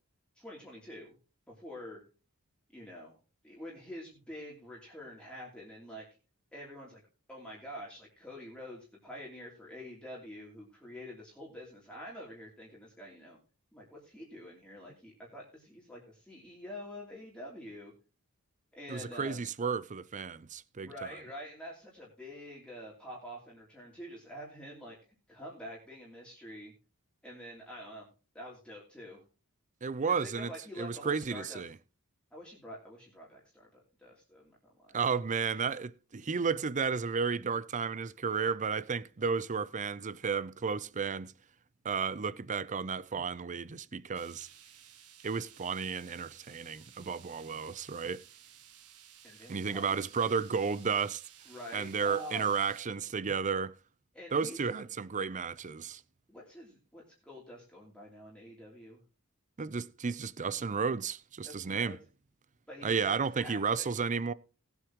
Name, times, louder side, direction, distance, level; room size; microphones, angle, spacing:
voice 1, 0.3-1.1 1.5-2.0 2.7-3.2 3.4-6.1 6.5-7.0 7.3-13.4 13.7-17.9 18.7-19.4 20.8-25.0 25.3-26.7 27.2-28.1 28.3-29.2 30.1-31.6 32.3-34.6 34.8-35.0 49.2-49.8 51.5-52.5 54.1-54.6 56.3-59.0 61.4-62.0 62.7-63.9, equal, 5° left, 3.1 m, -47 dB
voice 2, 18.9-20.9 29.8-31.7 34.9-41.3 41.8-44.5 45.2-48.2 49.5-51.2 51.7-53.7 54.3-56.0 59.6-62.0 62.8-64.3, right 5 dB, 35° right, 0.5 m, -33 dB
sound 1, 44.1-52.8, right 9 dB, 90° right, 1.9 m, -56 dB
19.5 x 8.2 x 3.0 m
head